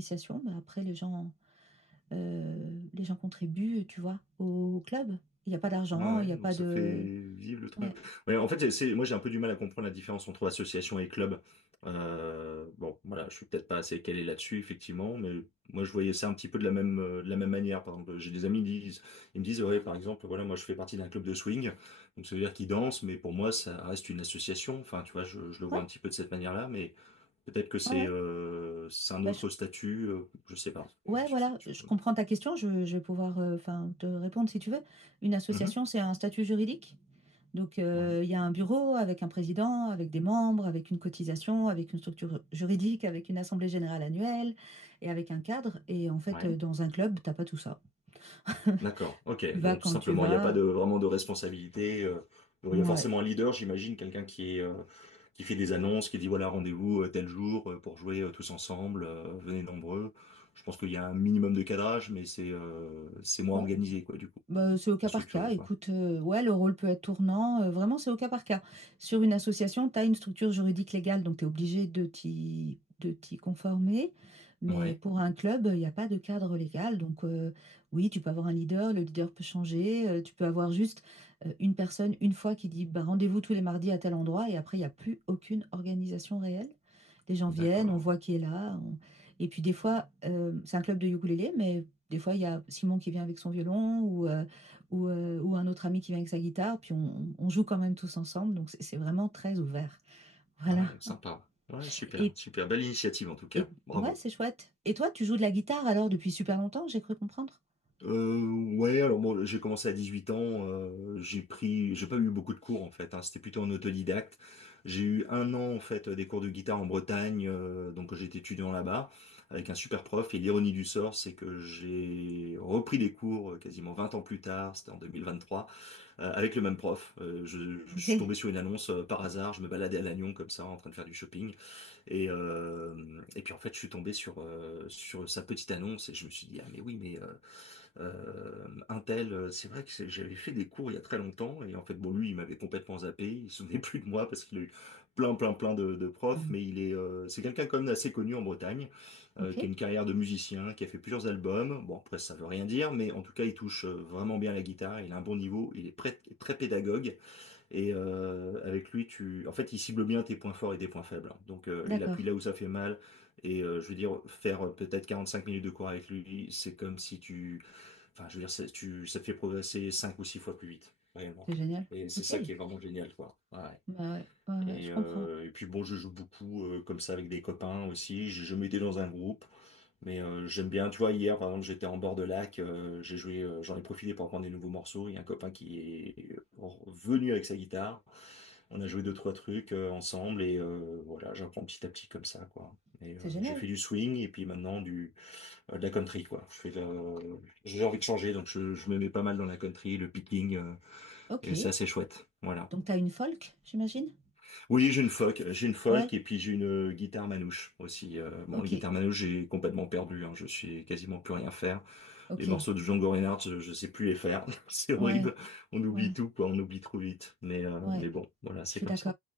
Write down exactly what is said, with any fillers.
association, bah, après les gens, heu, les gens contribuent, tu vois, au club. Il y a pas d'argent, il Ouais, y a donc pas ça de fait vivre le truc. ouais. Ouais, en fait, c'est, moi j'ai un peu du mal à comprendre la différence entre association et club. Euh, bon, voilà, je suis peut-être pas assez calé là-dessus, effectivement, mais moi je voyais ça un petit peu de la même, euh, de la même manière. Par exemple, j'ai des amis qui disent, ils me disent, ouais, par exemple, voilà, moi je fais partie d'un club de swing, donc ça veut dire qu'ils dansent, mais pour moi ça reste une association. Enfin, tu vois, je, je le vois un Ouais, petit peu de cette manière-là, mais peut-être que ouais, c'est, ouais. euh, c'est un Bah, je autre statut, euh, je sais pas. ouais, Je sais- voilà, je je- comprends ta question, je je vais pouvoir, heu, enfin, te répondre si tu veux. Une Mhm. association, c'est un statut juridique. Donc, Ouais. euh, il y a un bureau avec un président, avec des membres, avec une cotisation, avec une structure juridique, avec une assemblée générale annuelle et avec un cadre. Et en fait, euh, Ouais. dans un club, t'as pas tout ça. D'accord, Tu ok. vas Donc tout quand tu simplement, il n'y a pas vas. de vraiment de responsabilité. Euh, donc, il y a Ouais, forcément un leader, j'imagine, quelqu'un qui est euh, qui fait des annonces, qui dit voilà, rendez-vous euh, tel jour euh, pour jouer euh, tous ensemble, euh, venez nombreux. Je pense qu'il y a un minimum de cadrage, mais c'est euh, c'est moins bon, organisé, quoi, du coup. bah, c'est au cas Moins par cas. structuré, quoi. Écoute, euh, ouais, le rôle peut être tournant. Euh, vraiment, c'est au cas par cas. Sur une association, tu as une structure juridique légale, donc tu es obligé de t'y de t'y conformer. Mais Ouais. pour un club, il n'y a pas de cadre légal. Donc, euh, oui, tu peux avoir un leader, le leader peut changer. Euh, tu peux avoir juste euh, une personne, une fois, qui dit bah, rendez-vous tous les mardis à tel endroit. Et après, il n'y a plus aucune organisation réelle. Les gens viennent, on D'accord. voit qui est là. on- Et puis, des fois, euh, c'est un club de ukulélé, mais des fois, il y a Simon qui vient avec son violon ou, euh, ou, euh, ou un autre ami qui vient avec sa guitare, puis on, on joue quand même tous ensemble, donc c'est c'est vraiment très ouvert. Voilà. Ouais, sympa. Ouais, super, Et, super. Belle initiative en tout et cas. ouais, Bravo. c'est chouette. Et toi, tu joues de la guitare alors depuis super longtemps, j'ai cru comprendre? Euh, ouais, alors moi j'ai commencé à dix-huit ans, euh, j'ai pris, j'ai pas eu beaucoup de cours en fait, hein, c'était plutôt en autodidacte. J'ai eu un an en fait des cours de guitare en Bretagne, euh, donc j'étais étudiant là-bas avec un super prof. Et l'ironie du sort, c'est que j'ai repris des cours euh, quasiment vingt ans plus tard, c'était en deux mille vingt-trois, euh, avec le même prof. Euh, je, je suis tombé sur une annonce euh, par hasard, je me baladais à Lannion comme ça en train de faire du shopping. Et, euh, et puis en fait, je suis tombé sur, euh, sur sa petite annonce et je me suis dit, ah mais oui, mais euh, euh, un tel, euh, c'est vrai que c'est- j'avais fait des cours il y a très longtemps et en fait, bon, lui, il m'avait complètement zappé, il se souvenait plus de moi parce qu'il a eu plein, plein, plein de, de profs, mais il est, euh, c'est quelqu'un quand même assez connu en Bretagne, euh, Ok. qui a une carrière de musicien, qui a fait plusieurs albums. Bon, après, ça veut rien dire, mais en tout cas, il touche euh, vraiment bien la guitare, il a un bon niveau, il est prêt- très pédagogue. Et euh, avec lui, tu, en fait, il cible bien tes points forts et tes points faibles. Donc, euh, il appuie D'accord. là où ça fait mal. Et euh, je veux dire, faire euh, peut-être quarante-cinq minutes de cours avec lui, c'est comme si tu, enfin, je veux dire, ça, tu, ça te fait progresser cinq ou six fois plus vite, réellement. C'est génial. Et c'est Ok. ça qui est vraiment génial, quoi. Ouais. Bah ouais, ouais, ouais, Et, je comprends. euh, et puis bon, je joue beaucoup euh, comme ça avec des copains aussi. Je, je m'étais dans un groupe, mais euh, j'aime bien. Tu vois, hier, par exemple, j'étais en bord de lac. Euh, j'ai joué, euh, j'en ai profité pour apprendre des nouveaux morceaux. Il y a un copain qui est venu avec sa guitare. On a joué deux, trois trucs euh, ensemble et euh, voilà, j'apprends petit à petit comme ça, quoi. Et euh, C'est j'ai génial. fait du swing et puis maintenant du euh, de la country, quoi. Je fais de la- J'ai envie de changer, donc je, je me mets pas mal dans la country, le picking, euh, Ok. et c'est assez chouette. Voilà. Donc, tu as une folk, j'imagine? Oui, j'ai une folk, j'ai une folk Ouais. et puis j'ai une guitare manouche aussi. Euh, bon, la Ok. guitare manouche, j'ai complètement perdu, hein. Je sais quasiment plus rien faire. Les Ok. morceaux de Django Reinhardt, je, je sais plus les faire. C'est Ouais. horrible. On oublie Ouais. tout, quoi. On oublie trop vite. Mais, euh, mais Ouais. bon, voilà, Je c'est suis comme d'accord. ça.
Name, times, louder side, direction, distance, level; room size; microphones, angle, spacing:
voice 1, 0.0-1.3 2.1-5.2 5.5-7.1 7.8-7.9 25.7-25.8 27.9-28.1 29.3-29.4 31.1-37.0 37.5-47.7 48.2-49.1 49.5-50.6 52.7-53.0 63.5-63.7 64.5-86.7 87.3-101.2 101.8-102.3 103.5-103.7 103.9-104.5 104.8-107.5 127.9-128.3 146.4-146.5 149.4-149.6 161.8-162.2 171.5-171.9 172.2-172.5 173.9-175.3 193.2-193.6 201.3-201.7 202.7-204.1 205.9-206.1 208.5-208.8 212.3-212.6 215.0-215.3 215.9-216.1 217.8-218.0 218.8-219.1, right 1 dB, 15° right, 1.0 m, -32 dB
voice 2, 5.9-30.9 35.5-35.7 37.9-38.2 46.3-46.5 48.8-64.3 65.1-65.7 74.7-75.0 87.5-88.0 100.7-101.4 101.7-104.2 108.0-170.9 171.1-171.5 171.9-173.8 174.7-192.8 193.0-202.7 204.4-219.1, left 4 dB, 15° left, 1.0 m, -35 dB
6.6 x 2.2 x 2.4 m
cardioid pair, 135°, 48 cm